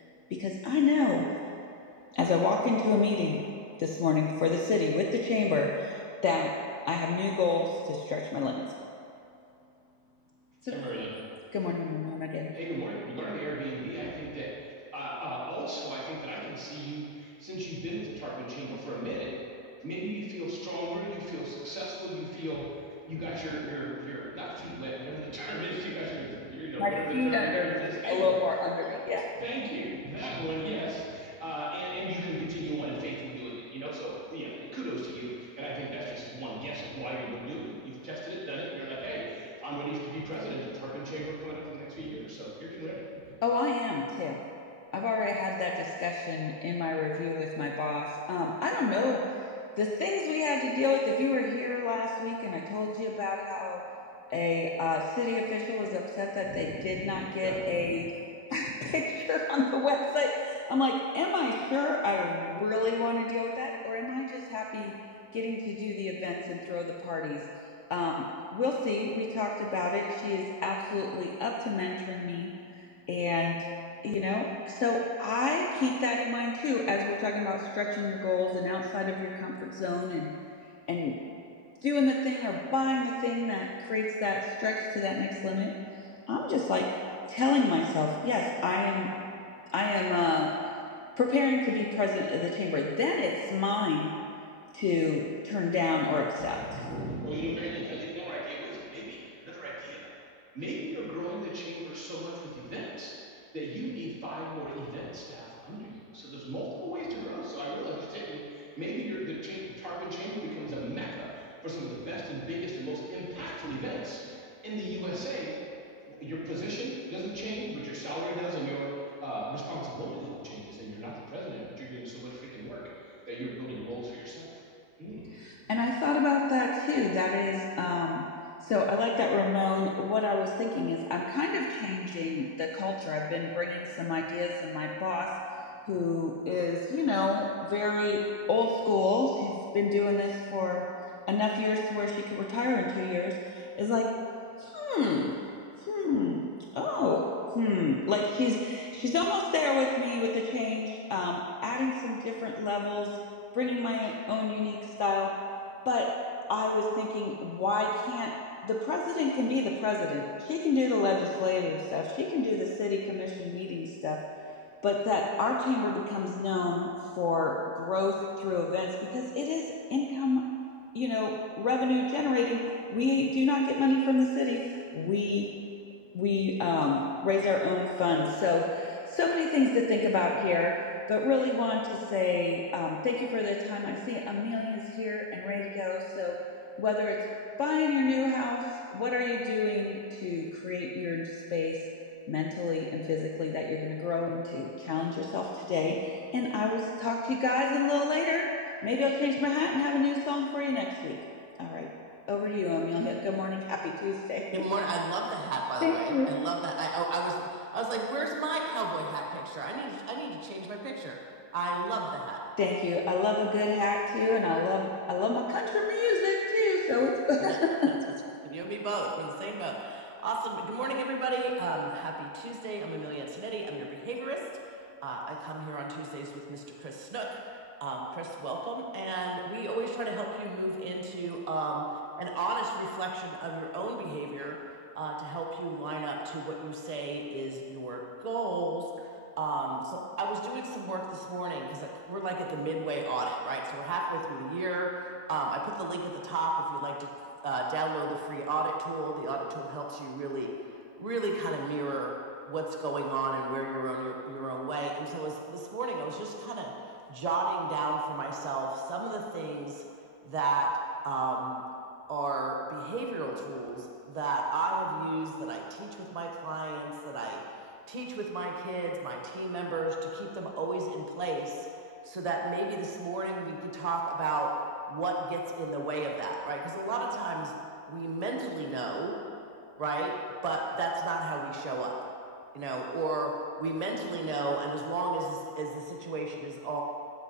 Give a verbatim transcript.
Because I know, as I walk into a meeting this morning for the city with the chamber, that I have new goals to stretch my limits. So, good morning. Good morning, Mom, again. Hey, good morning. Regarding Airbnb, I think that uh, uh, also, I think that I can see you, since you've been with the Tarpon Chamber for a minute, maybe you feel stronger, you feel successful, you feel you got your your your not feet wet, whatever the term is, you got your, your you know, my whatever the term under, is. A little more under me, yeah. Thank you. That one, yes. Uh, and, and you can continue on in faith in doing it, you know, so yeah, kudos to you. And I think that's just one guess of why you're new. And you've tested it, done it, and you're like, hey, I'm ready to be president of Tarpon Chamber coming up for the next few years. So you're getting ready. Oh, I am too. I've already had that discussion in my review with my boss. Um, I don't know, the things we had to deal with, if you were here last week and I told you about how a uh, city official was upset that they did not get a picture on the website. I'm like, am I sure I really want to deal with that? Or am I just happy getting to do the events and throw the parties? Um, we'll see. We talked about it. She is absolutely up to mentoring me. And, you know, so I keep that in mind too, as we're talking about stretching your goals and outside of your comfort zone and, and doing the thing or buying the thing that creates that stretch to that next limit. I'm just like telling myself, yes, I am, I am uh, preparing to be president of the chamber. Then it's mine to turn down or accept. Well, you know, Brandon, I think one more idea with you. Maybe another idea. Maybe you're growing the chamber so much with events that you need five more event staff under you. So there's multiple ways to grow. So I realize just taking, maybe you're, the, cha- the Tarpon Chamber becomes a mecca for some of the best and biggest and most impactful events in the U S A. Your position doesn't change, but your salary does, and your uh, responsibility level changes. And you're not the president, but you're doing so much freaking work that you're building roles for yourself. Mm. And I thought about that too. That is, um, so I like that, Ramon. What I was thinking is I'm kind of changing the culture. I've been bringing some ideas, and my boss, who is, you know, very old school, she's been doing this for enough years to where she could retire in two years, is like, hmm, hmm, oh, hmm. Like she's, she's almost there with me with the change, um, adding some different levels, bringing my own unique style. But I was thinking, why can't, the president can be the president. She can do the legislative stuff. She can do the city commission meeting stuff. But that our chamber becomes known for growth through events because it is income, you know, revenue generating. We do not get money from the city. We, we um, raise our own funds. So, so many things to think about here. But really want to say um, thank you for the time. I see Amelia's here and ready to go. So whether it's buying your new house, what are you doing to create your space mentally and physically that you're going to grow into? Challenge yourself today. And I will talk to you guys a little later. Maybe I'll change my hat and have a new song for you next week. All right. Over to you, Amelia. Good morning. Happy Tuesday. Good morning. I love the hat, by the way. I love that. I, I, I was I was like, where's my cowboy hat picture? I need I need to change my picture. I love the hat. Thank you. I love a good hat too, and I love I love my country music too. So it's you and me both. We're the same boat. Awesome. Good morning, everybody. Um, happy Tuesday. I'm Amelia Antonetti. I'm your behaviorist. Uh, I come here on Tuesdays with Mister Chris Snook. Um, Chris, welcome. And we always try to help you move into um, an honest reflection of your own behavior uh, to help you line up to what you say is your goals. Um, so I was doing some work this morning because we're like at the midway audit, right? So we're halfway through the year. Um, I put the link at the top if you'd like to uh, download the free audit tool. The audit tool helps you really, really kind of mirror what's going on and where you're on your, your own way. And so was, this morning I was just kind of jotting down for myself some of the things that um, are behavioral tools that I have used, that I teach with my clients, that I teach with my kids, my team members, to keep them always in place so that maybe this morning we could talk about what gets in the way of that, right? Because a lot of times we mentally know, right? But that's not how we show up, you know, or we mentally know, and as long as, as the situation is all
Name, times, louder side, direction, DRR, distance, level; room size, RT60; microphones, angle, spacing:
voice 1, 0.4-1.2 2.1-3.4 3.8-6.5 6.8-8.6 10.6-10.7 11.5-12.5 26.8-29.2 43.4-44.4 44.9-49.5 49.8-53.8 54.3-58.1 58.5-64.9 65.3-67.4 67.9-68.3 68.5-73.6 74.0-80.3 80.9-81.1 81.8-85.7 86.0-86.9 87.3-89.1 89.7-90.5 91.2-94.1 94.7-96.6 125.3-128.3 128.6-135.3 135.9-144.1 144.6-145.3 145.8-146.4 146.7-147.2 147.5-153.2 153.5-155.3 155.9-156.1 156.5-158.3 158.6-164.2 164.8-166.9 167.2-170.4 170.9-172.6 172.9-175.5 176.1-180.8 181.1-186.4 186.8-187.2 187.6-191.8 192.3-201.2 201.6-201.9 202.3-204.4 205.8-206.3 212.6-218.0, left 3 dB, 65° left, 1 dB, 0.7 m, -29 dB
voice 2, 10.6-11.1 12.5-19.3 19.8-22.8 23.1-28.3 29.1-43.0 43.3-43.4 56.4-57.1 57.4-57.9 96.4-100.1 100.5-115.5 116.0-124.6 125.0-125.4, right 1 dB, 50° right, -9 dB, 2.8 m, -37 dB
voice 3, 204.5-211.2 211.5-212.4 217.5-217.6 217.9-218.0 218.4-224.5 225.0-231.9 232.2-234.6 234.9-239.8 240.2-247.1 247.4-250.5 251.0-252.1 252.5-259.8 260.2-260.7 261.0-261.6 262.1-271.7 272.0-274.5 274.9-277.6 277.9-279.2 279.8-280.2 280.4-282.0 282.5-283.3 283.6-286.8, right 2 dB, 70° right, 1 dB, 0.3 m, -33 dB
13.5 x 8.1 x 2.7 m, 2.7 s
omnidirectional pair, 1.8 m